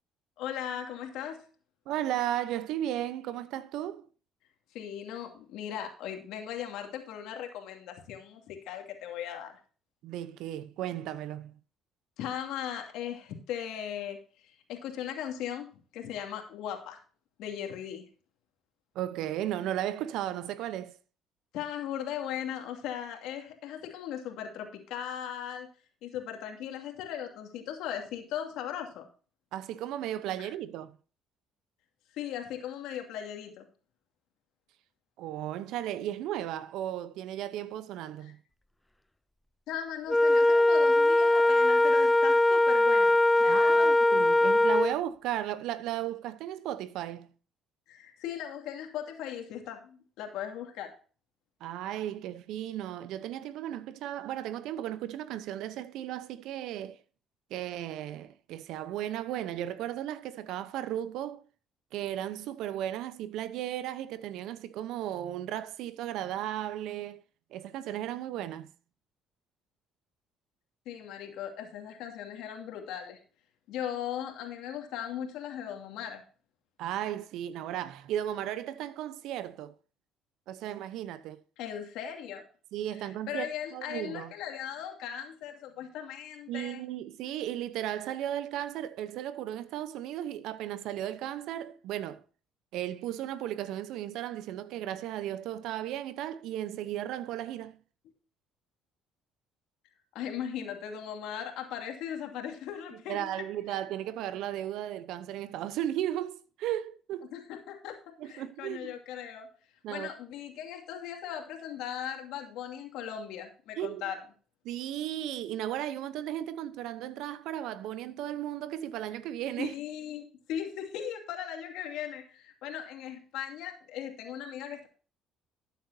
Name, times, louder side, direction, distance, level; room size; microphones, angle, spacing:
voice 1, 0.4-1.5 4.7-9.5 12.2-14.2 14.4-15.7 15.9-17.0 17.4-18.1 21.5-25.7 26.0-29.1 30.4-30.5 32.1-33.6 39.7-43.9 47.9-50.9 70.9-73.2 73.7-76.2 81.6-82.4 83.3-86.8 100.1-103.3 107.3-109.5 109.9-114.2 119.6-124.9, left 9 dB, 80° left, 2.5 m, -38 dB
voice 2, 1.9-4.1 10.0-11.6 18.9-21.0 29.5-31.0 35.2-38.4 43.5-47.3 51.6-57.0 57.5-61.5 61.9-67.2 67.5-68.7 76.8-79.7 80.5-81.4 82.7-84.3 86.5-92.2 92.7-97.8 102.9-107.3 108.2-108.9 109.8-110.1 113.8-114.1 114.6-119.8, right 12 dB, 75° right, 0.8 m, -35 dB
Wind instrument woodwind instrument, 40.1-45.0, left 2 dB, 10° left, 0.6 m, -21 dB
13.0 x 9.2 x 2.8 m
supercardioid pair, 70°, 0 cm